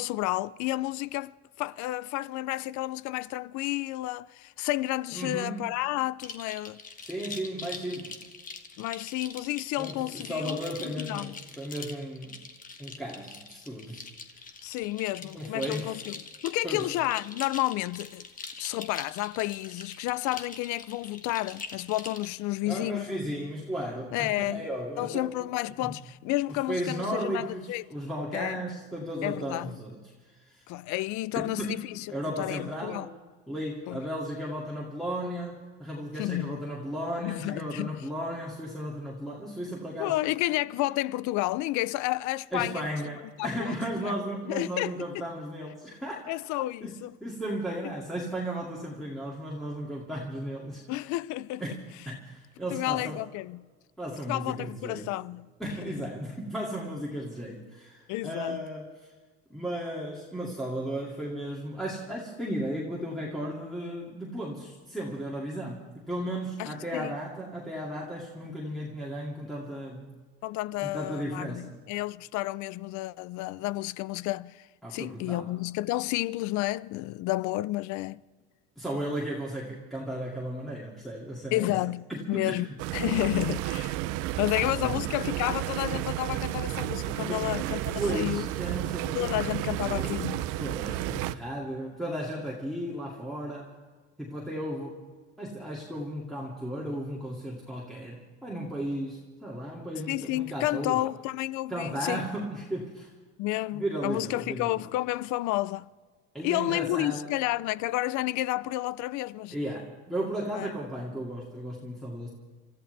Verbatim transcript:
Sobral e a música fa- ah, faz-me lembrar assim, aquela música mais tranquila, sem grandes eh, Uhum. aparatos, não é? Sim, sim, mais simples. Mais simples. E se ele Não, o conseguiu, Salvador foi porque não? mesmo, foi mesmo um, um cara de estudos. Sim, mesmo. Não Como é que ele foi? conseguiu? Porque Foi aquilo muito. já, normalmente, se reparares, há países que já sabem quem é que vão votar, né? Se votam nos, nos Nós, meus vizinhos. vizinhos, claro. É É, dão sempre óbvio. mais pontos, mesmo que a Os música países não seja nada de nórdicos, jeito. os É, Balcãs, estão todos é a votar verdade. nos outros. Claro, aí torna-se difícil Europa votarem em Portugal. Central, ali a Pois. Bélgica vota na Polónia, a República Checa vota na Polónia, a Bélgica vota na Polónia, a Suíça vota na Polónia. A Suíça, por Pô, acaso, e quem é que vota em Portugal? Ninguém. Só- A, a a Espanha costuma Espanha. votar neles, Mas nós, pronto. mas nós nunca votámos neles. É só Isso, isso. isso tem muita graça. A Espanha vota sempre em nós, mas nós nunca votámos neles. Eles Portugal é façam, qualquer um. façam Portugal vota músicas com o de jeito. coração. Exato, façam músicas de jeito. Exato. Ah, mas, mas o Salvador foi mesmo. Acho, acho que tem ideia que bateu um recorde de, de pontos, sempre de Eurovisão. Pelo menos Acho que até à sim. data, até à data, acho que nunca ninguém tinha ganho com tanta, Com com tanta tanta margem. diferença. Eles gostaram mesmo da, da, da música. Música, Ah, foi sim, e é uma brutal. música tão simples, não é? De, de amor, mas é. Só ele é que consegue cantar daquela maneira, percebes? A cena é essa. Exato, mesmo. Mas, é, mas a música ficava, toda a gente andava a cantar essa música quando ela, quando ela saiu. Pois, já não Toda a sei. gente cantava aquilo. Pois, na rádio, toda a gente aqui, lá fora, tipo, até houve, acho, acho que houve um cantor, houve um concerto qualquer, vai num país, sei lá, um país Sim, muito, sim, muito que à cantou, toa, também ouvi, sim, cantaram, mesmo. A música viralizou, ficou, viralizou. ficou mesmo famosa. E E é ele nem por isso, se engraçado, calhar, não é? Que agora já ninguém dá por ele outra vez, mas. yeah. Eu por acaso É, acompanho, que eu gosto, eu gosto muito de Salvador.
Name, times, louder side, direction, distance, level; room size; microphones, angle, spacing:
voice 1, 0.0-6.8 8.8-11.4 14.6-18.3 18.6-23.2 24.1-24.6 25.0-27.8 28.3-28.6 29.2-29.8 30.7-33.1 33.9-34.0 36.2-36.7 37.2-38.1 40.0-42.9 43.4-43.8 44.0-44.1 44.5-45.2 46.3-47.1 50.9-51.6 52.7-53.7 54.3-55.5 55.8-55.9 58.1-58.7 66.6-67.2 70.4-78.2 81.5-84.0 84.4-88.5 89.1-90.5 100.1-102.2 103.4-105.9 106.4-109.6 110.4-110.7, left 17 dB, 65° left, 0.6 m, -31 dB
voice 2, 5.1-5.7 7.0-8.2 9.8-12.4 12.8-14.1 15.3-16.0 16.6-16.9 22.7-25.3 25.8-25.9 26.7-30.0 30.2-30.7 31.3-33.1 33.5-40.1 42.5-46.3 46.8-50.8 51.6-51.8 52.1-53.2 54.0-55.1 55.6-59.1 59.5-70.1 70.8-71.7 74.8-75.4 78.8-81.7 82.1-82.6 84.8-85.0 87.2-87.5 87.9-89.4 89.9-90.2 90.6-93.7 94.2-95.0 95.4-101.0 101.7-103.1 103.7-104.8 106.3-107.3 109.5-112.3, right 1 dB, ahead, 2.4 m, -35 dB
sound 1, 6.2-22.3, left 4 dB, 25° left, 1.4 m, -43 dB
sound 2, 82.8-91.3, right 15 dB, 80° right, 0.7 m, -32 dB
28.0 x 14.0 x 3.3 m
cardioid pair, 125°, 31 cm